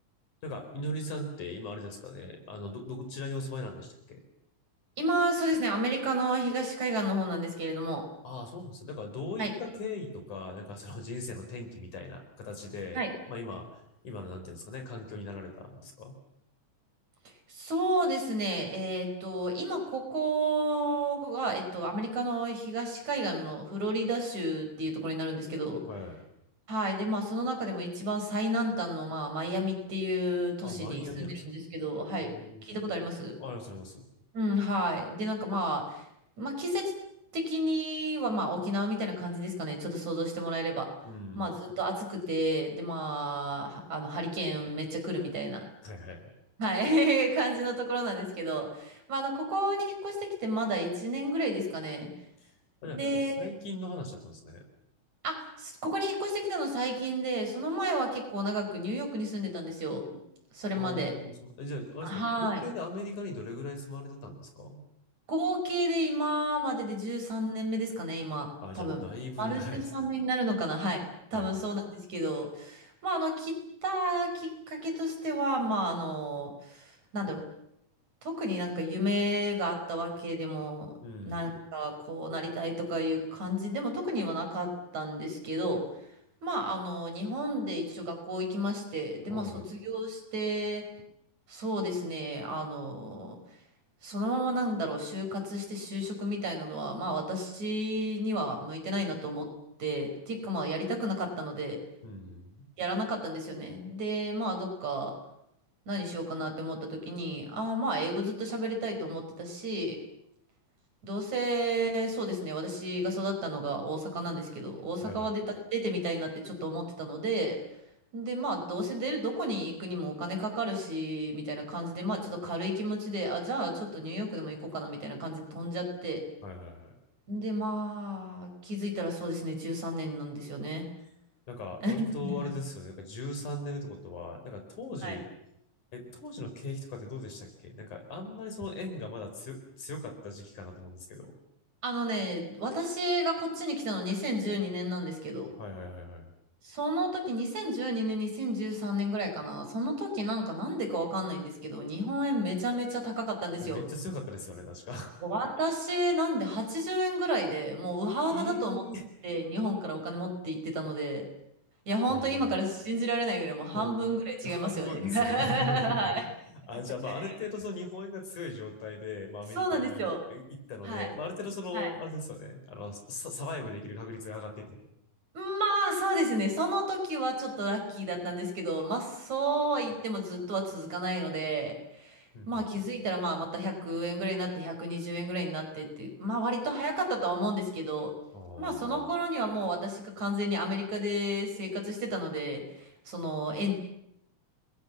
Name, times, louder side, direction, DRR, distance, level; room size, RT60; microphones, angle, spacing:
voice 1, 0.4-4.2 8.2-16.2 25.8-26.2 30.6-31.6 32.2-32.6 33.4-34.0 41.0-41.5 45.8-46.3 52.4-52.5 52.8-54.6 60.8-64.8 68.6-69.8 71.3-71.6 81.0-81.4 89.3-89.6 102.0-102.7 115.0-115.3 126.4-127.0 131.5-135.2 135.9-141.3 145.6-146.3 153.6-155.1 158.3-159.0 162.1-162.6 163.7-164.0 164.4-166.1 166.5-174.9 182.3-182.6 188.3-189.1, left 2 dB, 80° left, 5 dB, 6.2 m, -39 dB
voice 2, 5.0-8.0 9.4-9.5 12.9-13.1 17.5-25.8 26.7-32.3 32.6-33.4 34.3-36.0 36.4-36.9 37.3-40.9 41.4-45.6 46.6-52.1 52.9-53.4 55.2-60.0 60.5-61.1 62.0-62.6 65.3-68.5 68.7-69.1 69.4-71.0 71.3-77.5 78.2-80.9 81.2-85.8 86.4-90.8 91.5-93.3 94.0-99.5 99.8-101.8 102.8-105.1 105.9-110.0 111.0-115.4 115.7-117.6 118.1-126.2 127.3-130.8 131.8-132.5 135.0-135.2 141.8-145.5 146.6-153.8 155.2-158.8 159.2-161.2 161.9-166.3 169.6-170.2 170.8-171.1 171.7-171.9 175.3-188.1 188.6-193.8, right 1 dB, 65° right, 4 dB, 6.7 m, -31 dB
30.0 x 21.0 x 7.4 m, 0.77 s
omnidirectional pair, 3.5 m